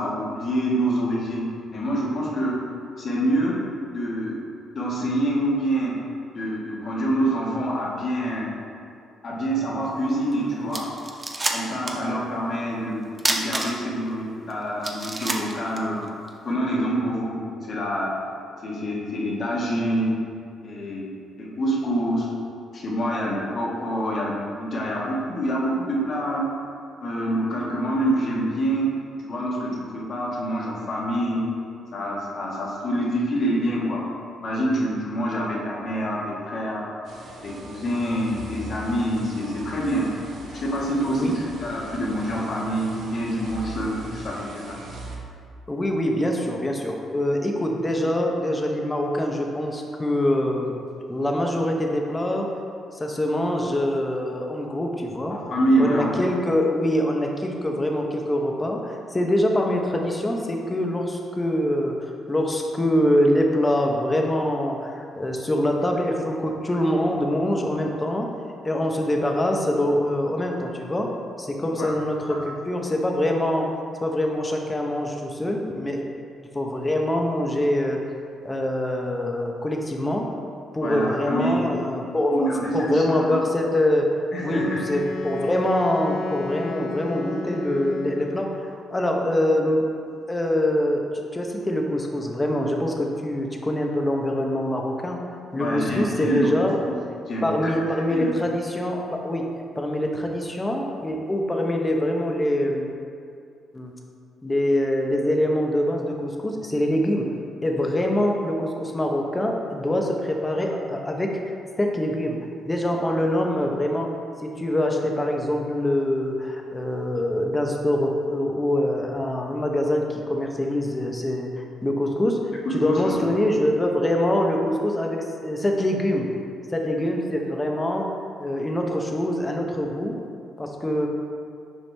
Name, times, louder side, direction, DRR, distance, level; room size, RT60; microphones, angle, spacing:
voice 1, 0.0-2.6 3.0-3.6 3.9-4.4 4.7-6.0 6.3-8.5 9.2-10.9 11.5-16.2 16.4-18.1 18.6-20.1 20.6-21.1 21.4-22.3 22.7-26.4 27.0-28.9 29.2-31.5 31.9-34.0 34.4-36.9 37.4-40.2 40.5-44.8 55.3-56.1 71.8-71.9 72.3-72.4 80.8-81.7 82.3-83.4 84.3-84.8 95.5-96.5 96.9-97.0 97.3-97.7 98.1-98.3 122.6-123.3, right 1 dB, 50° left, -4 dB, 1.5 m, -26 dB
sound 1, 10.3-10.4 10.7-12.1 12.4-12.5 13.2-14.1 14.5-14.6 14.8-16.4, right 2 dB, 25° right, 0.7 m, -28 dB
sound 2, 37.0-45.2, right 1 dB, 70° right, 1.0 m, -40 dB
voice 2, 45.7-50.7 51.1-52.5 52.9-55.4 55.8-62.0 62.3-68.3 68.6-71.1 71.4-73.7 74.0-76.1 76.5-78.0 78.4-80.2 80.7-84.2 84.4-89.9 90.3-91.0 91.3-95.2 95.5-96.8 97.4-99.5 99.8-102.9 103.7-103.9 104.4-107.3 107.6-111.3 111.8-112.4 112.7-114.1 114.4-126.3 126.7-128.1 128.4-130.2 130.6-131.1, left 1 dB, 20° left, 1 dB, 0.8 m, -24 dB
Wind instrument woodwind instrument, 84.4-88.6, left 3 dB, 70° left, 0.6 m, -33 dB
7.2 x 4.9 x 3.4 m, 2.3 s
cardioid pair, 90°, 0 cm